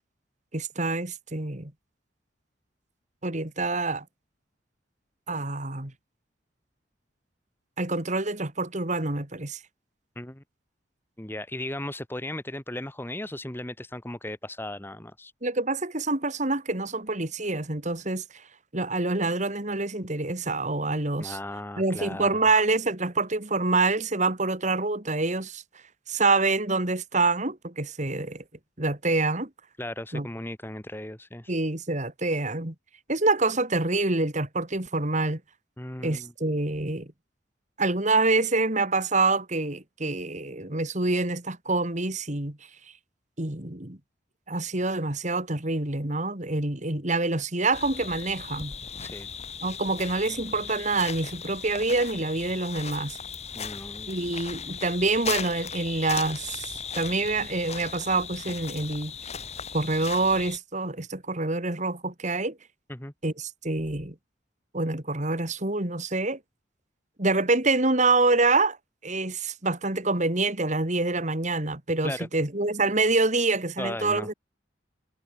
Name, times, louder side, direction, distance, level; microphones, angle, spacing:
voice 1, 0.5-1.7 3.2-4.0 5.3-5.9 7.8-9.6 15.4-18.2 18.7-21.4 21.8-25.6 26.1-28.4 28.8-29.5 30.1-30.3 31.5-32.7 33.1-35.4 36.0-37.1 37.8-42.6 43.4-44.0 44.5-48.7 49.6-53.2 54.1-59.1 59.7-62.6 63.2-64.1 64.7-66.4 67.2-68.8 69.0-74.3, right 3 dB, 40° right, 2.6 m, -26 dB
voice 2, 11.2-15.3 21.2-22.5 29.8-31.5 35.8-36.3 49.0-49.3 53.5-54.1 62.9-63.1 72.0-72.3 73.8-74.3, left 1 dB, 10° left, 1.4 m, -36 dB
sound 1, 47.7-60.6, left 7 dB, 35° left, 3.6 m, -37 dB
head